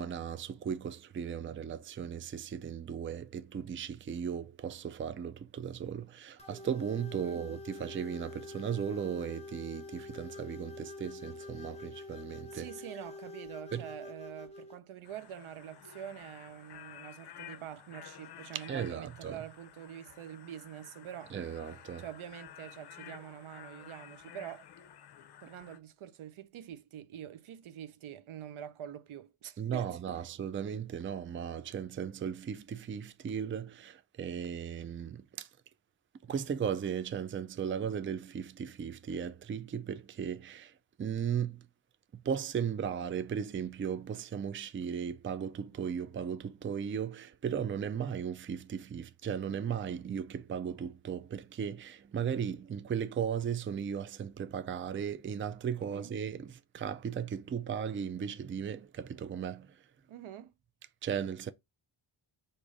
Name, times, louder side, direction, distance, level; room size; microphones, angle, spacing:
voice 1, 0.0-12.7 13.7-13.8 18.5-19.4 21.3-22.0 29.6-35.5 36.3-40.7 41.0-41.6 42.2-59.7 61.0-61.5, right 8 dB, 30° right, 0.3 m, -36 dB
sound 1, 6.4-14.8, left 3 dB, 15° left, 1.1 m, -47 dB
voice 2, 7.1-7.5 12.5-21.4 22.0-24.7 25.4-30.2 55.8-56.2 60.1-60.5, right 10 dB, 85° right, 0.6 m, -45 dB
sound 2, 15.0-25.8, left 9 dB, 55° left, 0.6 m, -52 dB
4.8 x 2.6 x 4.0 m
wide cardioid pair, 115°, 48 cm